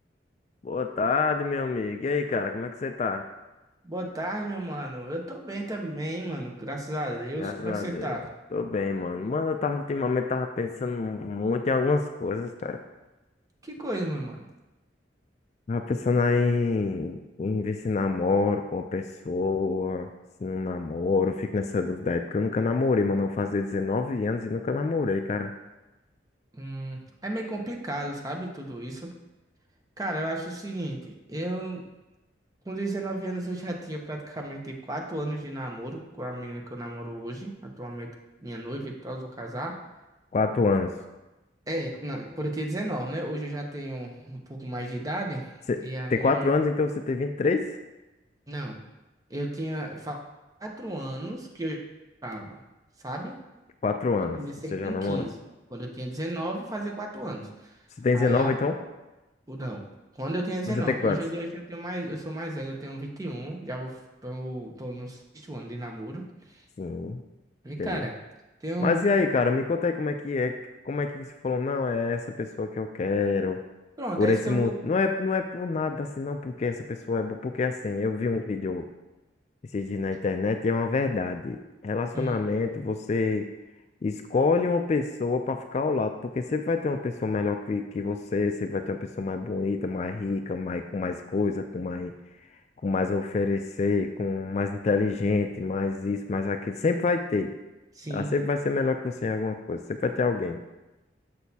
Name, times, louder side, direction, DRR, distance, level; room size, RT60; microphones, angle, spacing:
voice 1, 0.6-3.2 7.4-8.2 8.5-12.8 15.7-20.1 20.4-25.5 40.3-40.9 45.7-45.8 46.1-47.6 53.8-54.4 54.7-55.3 58.0-58.7 60.7-61.2 66.8-67.2 67.8-68.0 68.8-70.6 70.9-73.6 74.2-78.9 79.7-83.5 84.0-92.1 92.8-97.5 98.1-100.6, left 4 dB, 35° left, 6 dB, 0.3 m, -27 dB
voice 2, 3.8-8.3 13.6-14.5 26.5-29.1 30.0-31.8 32.7-38.1 38.4-39.8 41.7-45.5 45.8-46.5 48.5-48.8 49.3-50.2 50.6-51.8 52.2-52.6 53.0-53.4 54.3-55.4 55.7-57.8 58.1-58.5 59.5-59.8 60.1-66.6 67.6-68.1 68.6-69.0 74.0-74.7 82.1-82.4 97.9-98.3, right 1 dB, 20° right, 1 dB, 0.7 m, -34 dB
6.7 x 6.3 x 2.8 m, 1.0 s
head